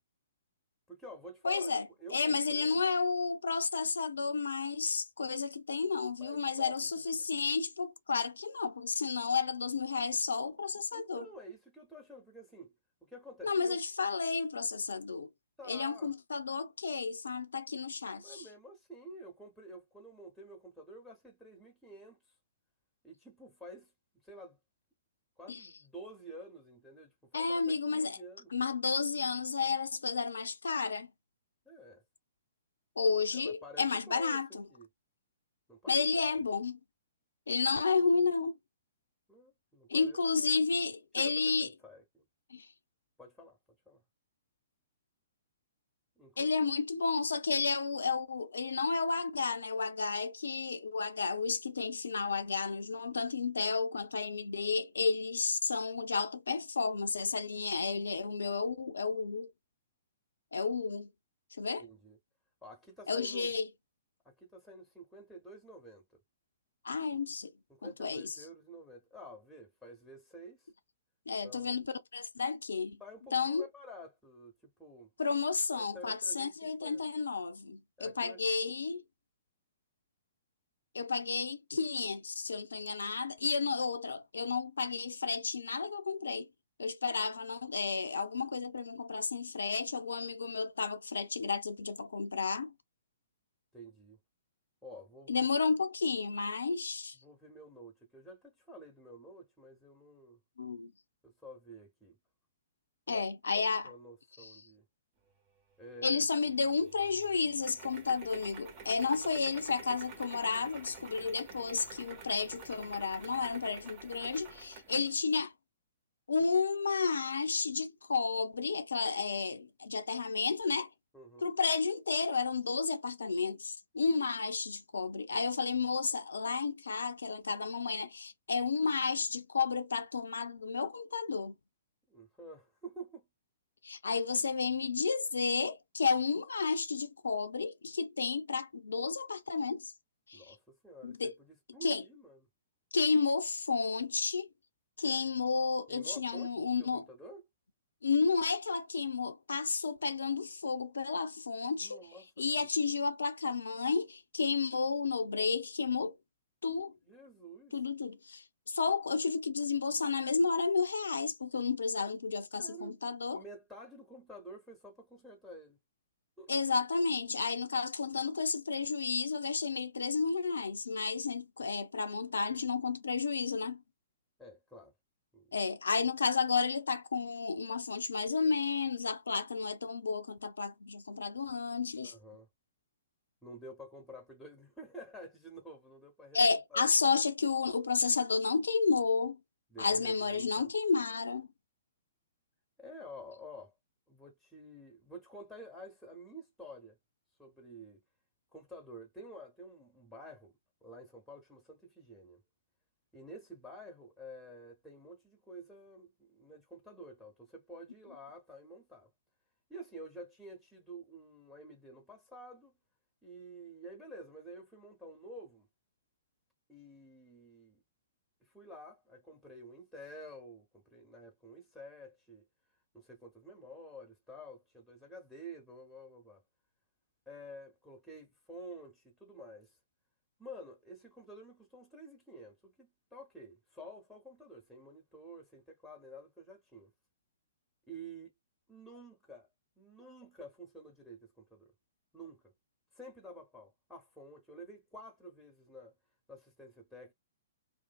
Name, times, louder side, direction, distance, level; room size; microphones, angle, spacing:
voice 1, 0.9-1.7 2.0-2.8 6.1-6.7 7.0-7.2 10.9-12.7 13.0-13.8 15.6-16.1 18.1-22.3 23.0-23.9 24.2-24.6 25.4-28.5 31.6-32.0 33.1-34.4 34.7-34.9 35.7-36.4 39.3-40.2 41.2-41.3 41.6-42.2 43.2-43.6 43.9-44.0 46.2-46.7 61.8-62.2 62.6-63.5 64.2-66.0 67.1-67.2 67.7-70.7 71.4-71.8 73.0-75.1 75.7-77.0 78.0-78.7 93.7-94.2 94.8-95.5 97.2-100.4 101.2-102.2 103.1-103.3 103.5-104.8 105.8-106.3 121.1-121.5 132.1-133.3 140.3-142.4 145.9-147.4 151.8-152.7 157.0-157.8 162.6-163.0 163.3-165.8 166.4-166.5 174.4-174.9 175.3-175.6 182.0-182.5 183.4-186.9 189.7-190.7 192.8-193.8 194.1-197.0 197.4-198.0 198.5-200.5 200.8-202.4 203.1-209.1 209.7-212.8 213.2-215.7 216.7-217.8 218.4-222.4 222.9-226.4 227.3-229.8 230.4-236.9 237.9-238.3 238.7-239.5 239.8-241.7 242.1-242.5 242.9-246.0 246.3-247.1, right 1 dB, ahead, 1.0 m, -50 dB
voice 2, 1.4-11.3 13.4-15.3 15.7-18.4 25.5-25.6 27.3-28.2 28.5-31.1 33.0-34.7 35.9-36.8 37.5-38.5 39.9-41.7 42.5-42.7 46.4-59.5 60.5-61.1 61.6-61.8 63.1-63.7 66.8-67.5 67.8-68.4 71.3-71.9 72.1-73.0 73.3-73.7 75.2-79.0 80.9-86.5 86.8-92.7 95.3-97.2 100.6-100.9 103.1-103.9 104.4-104.7 106.0-115.5 116.3-120.9 121.4-131.6 133.8-139.9 140.3-140.6 141.0-141.3 141.8-142.0 142.9-144.5 145.0-147.0 148.0-152.0 152.4-156.1 156.6-157.0 157.7-163.4 166.5-173.8 175.5-182.1 186.3-189.4 189.8-191.5, left 4 dB, 75° left, 0.4 m, -32 dB
sound 1, 106.4-115.2, right 5 dB, 35° right, 1.0 m, -50 dB
2.6 x 2.5 x 2.4 m
figure-of-eight pair, 115°, 0 cm